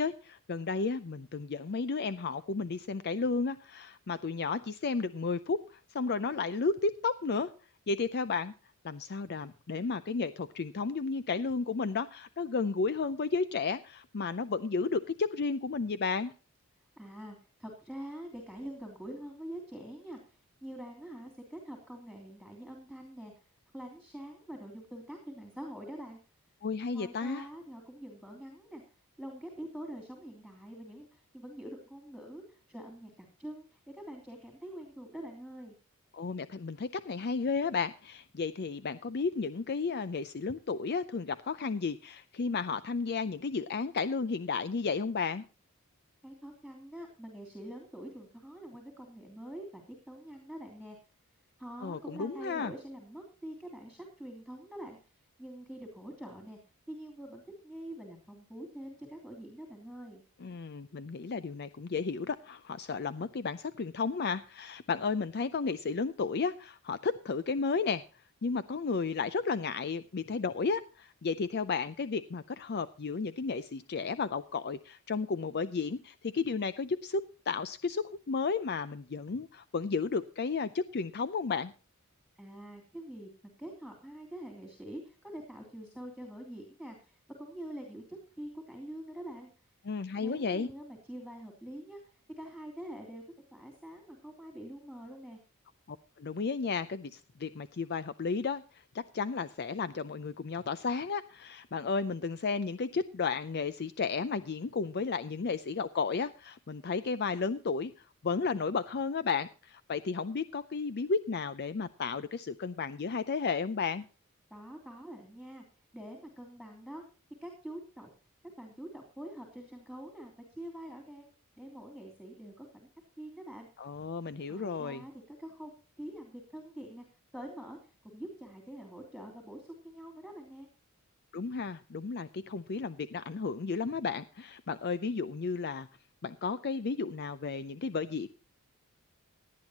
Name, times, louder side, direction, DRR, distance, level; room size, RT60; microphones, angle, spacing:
voice 1, 0.0-7.5 7.9-8.5 8.8-16.3 26.6-27.5 36.1-45.5 51.8-52.7 60.4-68.0 68.4-81.7 89.8-90.7 95.9-114.0 123.8-125.0 131.3-135.9 136.2-138.3, left 4 dB, 45° left, 14 dB, 0.5 m, -33 dB
voice 2, 17.0-23.3 23.7-26.2 26.9-28.8 29.2-35.7 46.2-51.0 51.6-55.0 55.4-56.6 56.9-60.2 82.4-89.5 90.2-92.0 92.4-93.2 93.5-95.4 114.5-115.6 115.9-117.0 117.4-118.1 118.6-121.3 121.6-122.9 123.2-123.7 124.5-127.0 127.3-130.7, right 1 dB, 5° left, 1 dB, 3.0 m, -45 dB
18.0 x 10.5 x 2.9 m, 0.36 s
head